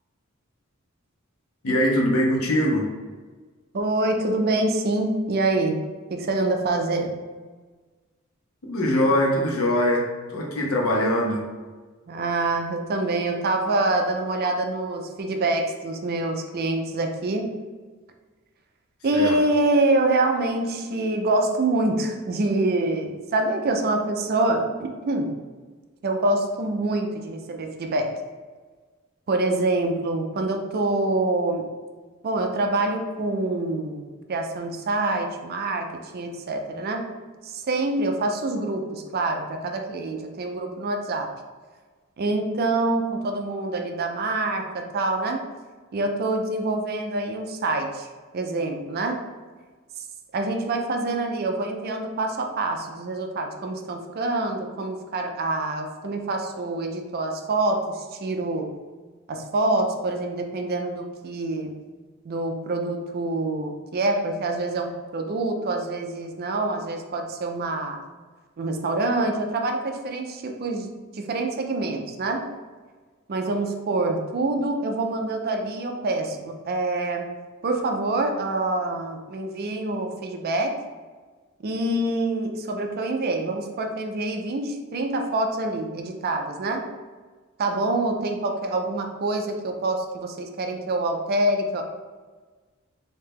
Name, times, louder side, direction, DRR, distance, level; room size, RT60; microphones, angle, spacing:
voice 1, 1.6-2.9 8.6-11.4 19.1-19.4, left 1 dB, 85° left, -1 dB, 0.8 m, -22 dB
voice 2, 3.7-5.8 6.1-7.2 12.1-17.5 19.0-25.4 26.0-28.2 29.3-31.7 32.2-37.1 37.4-41.3 42.2-45.5 45.9-48.1 48.3-49.3 50.3-58.7 59.3-61.8 62.2-68.0 68.6-70.9 71.1-72.5 73.3-80.8 81.6-86.9 87.6-91.8, right 2 dB, 50° right, 4 dB, 0.4 m, -26 dB
3.3 x 2.8 x 3.4 m, 1.4 s
head